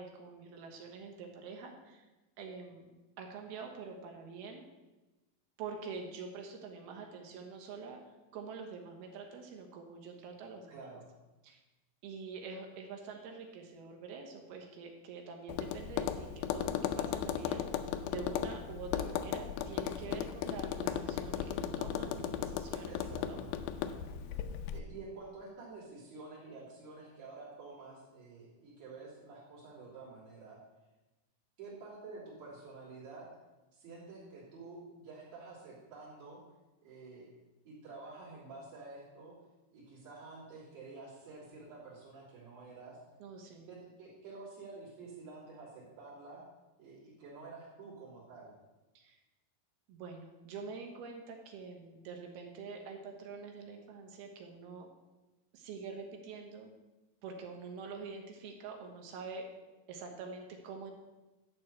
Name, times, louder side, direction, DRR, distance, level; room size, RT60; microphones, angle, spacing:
voice 1, 0.0-2.1 2.4-2.9 3.2-4.7 5.6-8.0 8.3-10.8 11.4-11.6 12.0-22.9 23.3-23.5 43.2-43.7 48.9-49.2 49.9-54.9 55.5-56.7 57.2-59.5 59.9-60.9, right 5 dB, 75° right, 2 dB, 3.2 m, -46 dB
voice 2, 10.7-11.1 22.9-23.6 24.7-30.6 31.6-33.3 33.7-36.4 36.8-37.3 37.6-39.3 39.7-43.0 43.4-46.4 46.8-48.5, right 3 dB, 45° right, -9 dB, 4.1 m, -49 dB
Tap, 15.5-24.8, left 9 dB, 80° left, 2.3 m, -36 dB
11.0 x 4.4 x 8.0 m, 1.1 s
omnidirectional pair, 4.5 m